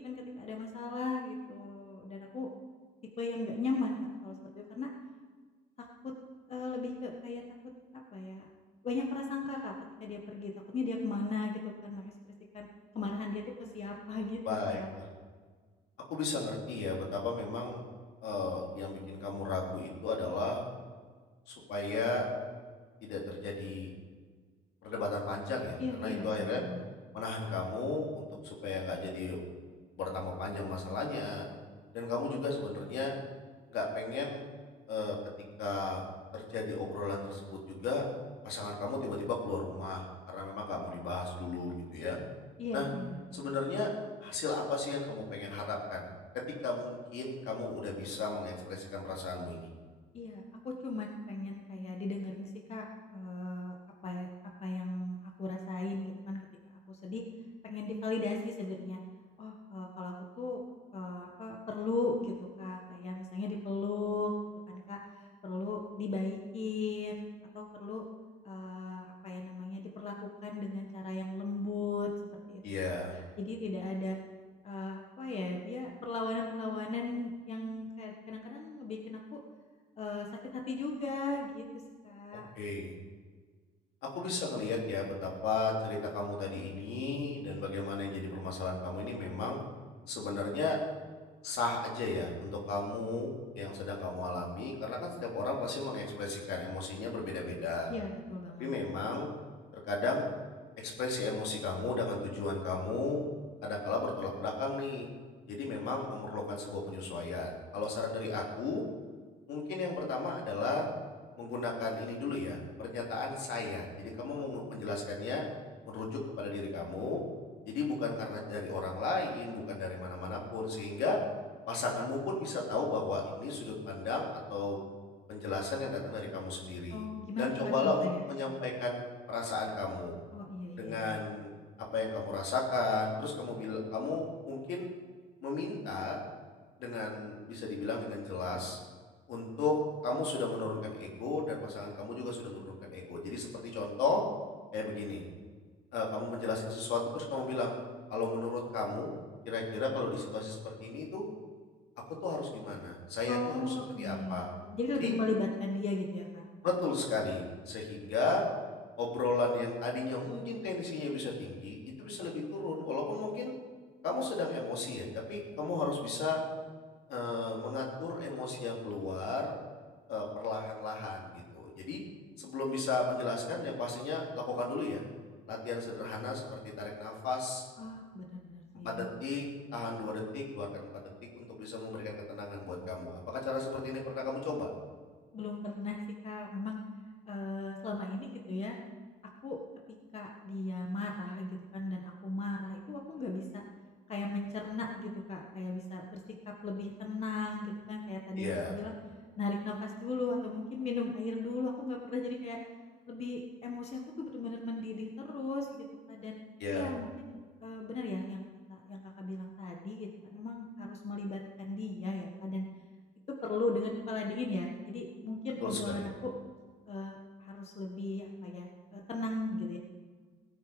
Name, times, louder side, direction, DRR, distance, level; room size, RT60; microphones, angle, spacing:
voice 1, 0.0-2.5 3.2-4.0 4.2-4.9 6.0-6.1 6.5-7.4 7.9-8.5 8.8-9.7 10.0-12.1 12.5-12.7 12.9-14.4 14.7-14.9 25.8-26.8 42.6-43.4 50.1-52.9 53.1-53.8 54.0-54.3 54.6-56.4 56.9-57.2 57.6-59.0 59.4-60.6 60.9-64.3 64.7-65.0 65.4-67.3 67.5-68.0 68.4-72.1 72.5-72.6 73.1-74.2 74.6-79.4 80.0-80.3 80.5-81.6 82.0-82.5 97.9-98.8 126.9-128.2 130.3-131.2 153.3-156.4 177.8-179.1 185.3-186.8 187.3-188.8 189.4-189.6 189.9-193.6 194.1-198.9 199.4-202.6 203.1-206.4 206.7-208.4 208.7-212.6 213.3-216.3 216.9-219.8, left 3 dB, 40° left, 1 dB, 1.6 m, -37 dB
voice 2, 14.4-15.1 16.1-17.8 18.2-20.6 21.5-22.3 23.0-23.9 24.8-26.6 27.1-29.4 30.0-31.5 31.9-33.1 33.7-34.4 34.9-35.2 35.6-36.0 36.3-38.1 38.4-42.2 42.7-42.9 43.3-43.9 44.2-46.1 46.6-49.7 72.6-73.2 82.6-82.9 84.1-89.6 90.1-90.8 91.4-97.9 98.6-99.3 99.7-100.2 100.8-103.2 103.6-105.1 105.5-108.8 109.5-110.9 111.4-115.5 115.9-117.2 117.7-121.2 121.7-124.8 125.3-127.0 127.4-129.0 129.3-130.1 130.8-131.5 131.8-134.9 135.4-136.2 136.8-138.8 139.3-139.8 140.0-144.2 144.7-145.2 145.9-147.7 148.1-149.1 149.4-151.3 152.2-154.5 154.9-155.1 156.6-158.4 159.0-163.5 164.0-166.4 167.1-169.5 170.1-172.0 172.4-175.0 175.5-177.6 178.8-179.5 179.7-180.9 181.3-184.7 198.4-198.8 206.6-206.9 215.6-216.0, left 3 dB, 80° left, 0 dB, 3.1 m, -35 dB
17.0 x 9.2 x 5.2 m, 1.5 s
cardioid pair, 110°, 17 cm